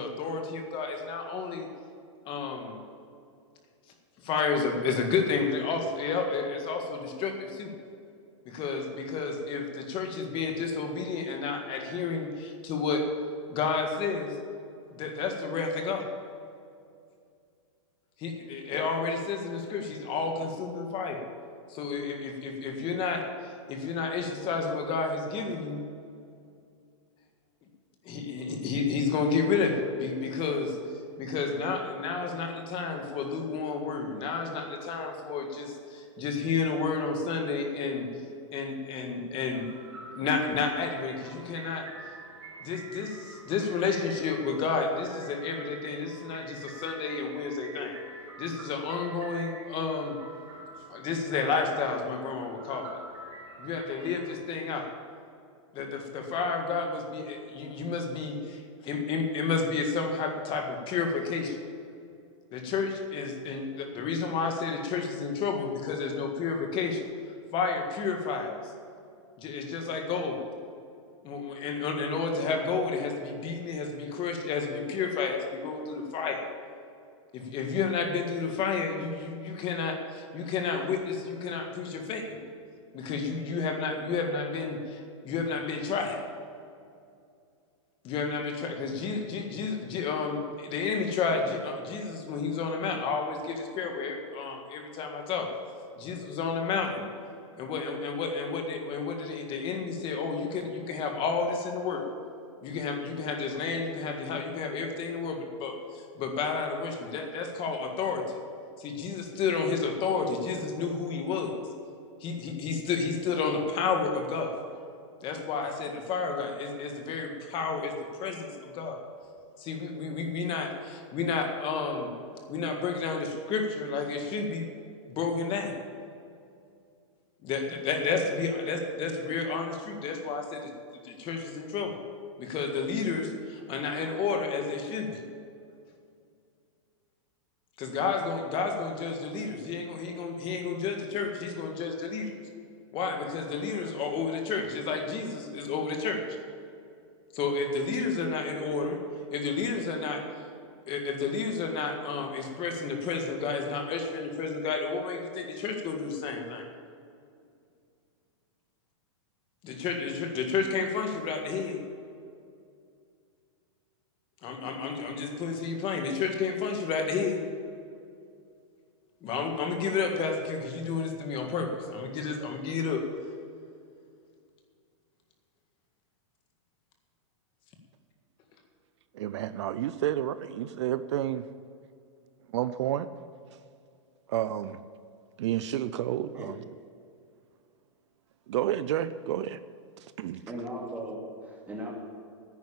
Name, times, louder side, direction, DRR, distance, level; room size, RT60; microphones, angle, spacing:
voice 1, 0.0-1.7 2.2-2.8 4.2-7.7 8.4-13.1 13.5-14.4 14.9-16.1 18.2-21.2 21.7-25.8 28.0-30.8 31.2-38.1 38.5-39.7 40.1-41.9 42.6-48.0 48.4-50.2 50.9-53.0 53.6-54.9 55.7-61.6 62.5-67.1 67.5-68.6 69.4-70.4 71.2-76.5 77.3-82.4 82.9-86.2 88.0-95.5 96.0-97.1 97.6-102.1 102.6-108.4 108.8-111.6 112.2-114.6 115.2-119.0 119.6-122.1 122.5-124.7 125.1-125.7 127.4-130.7 131.0-132.0 132.4-135.2 137.8-142.4 142.9-146.2 147.3-149.0 149.3-150.2 150.9-156.6 159.6-161.8 164.4-167.4 169.2-173.0, left 5 dB, 30° left, 4 dB, 1.8 m, -31 dB
sound 1, 39.4-54.3, right 2 dB, 85° right, 3.7 m, -47 dB
voice 2, 179.1-181.4 182.5-183.1 184.3-184.8 185.4-186.6 188.5-189.6 190.2-190.4, right 12 dB, 65° right, 14 dB, 0.5 m, -30 dB
voice 3, 190.5-191.9, right 1 dB, 10° right, -3 dB, 2.7 m, -38 dB
10.0 x 9.4 x 8.8 m, 2.4 s
hypercardioid pair, 140°, 16 cm